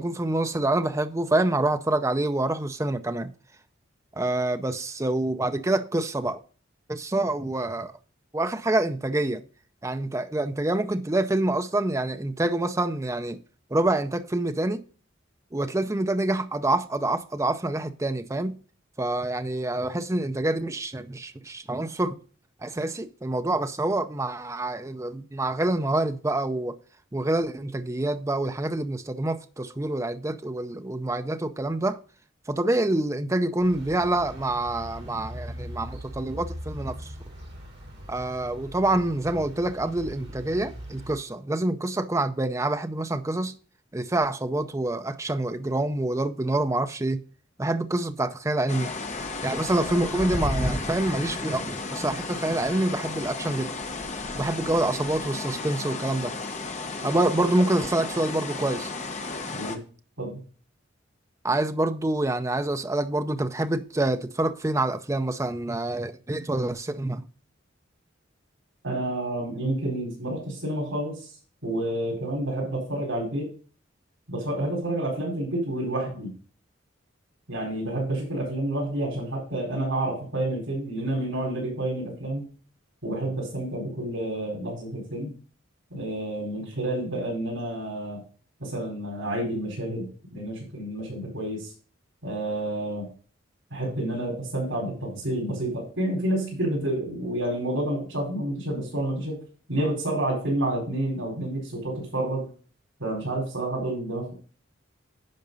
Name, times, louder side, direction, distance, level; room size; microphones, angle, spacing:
voice 1, 0.0-3.3 4.1-6.4 6.9-7.9 8.3-9.4 9.8-13.4 13.7-14.8 15.5-18.6 19.0-22.2 22.6-26.8 27.1-32.0 32.5-37.1 38.1-43.6 43.9-47.2 47.6-48.9 49.4-53.7 54.3-56.4 57.0-58.9 61.4-67.2, right 2 dB, 15° right, 0.5 m, -26 dB
sound 1, 33.6-41.1, equal, 65° right, 5.5 m, -41 dB
sound 2, 48.7-59.8, left 3 dB, 35° left, 1.1 m, -33 dB
voice 2, 59.5-59.8 60.2-60.4 68.8-71.3 71.6-73.5 74.3-76.3 77.5-82.5 83.0-85.3 85.9-88.2 88.6-91.7 92.2-93.1 93.7-99.4 99.7-102.5 103.0-104.3, right 1 dB, 80° right, 4.7 m, -29 dB
10.5 x 5.1 x 5.4 m
head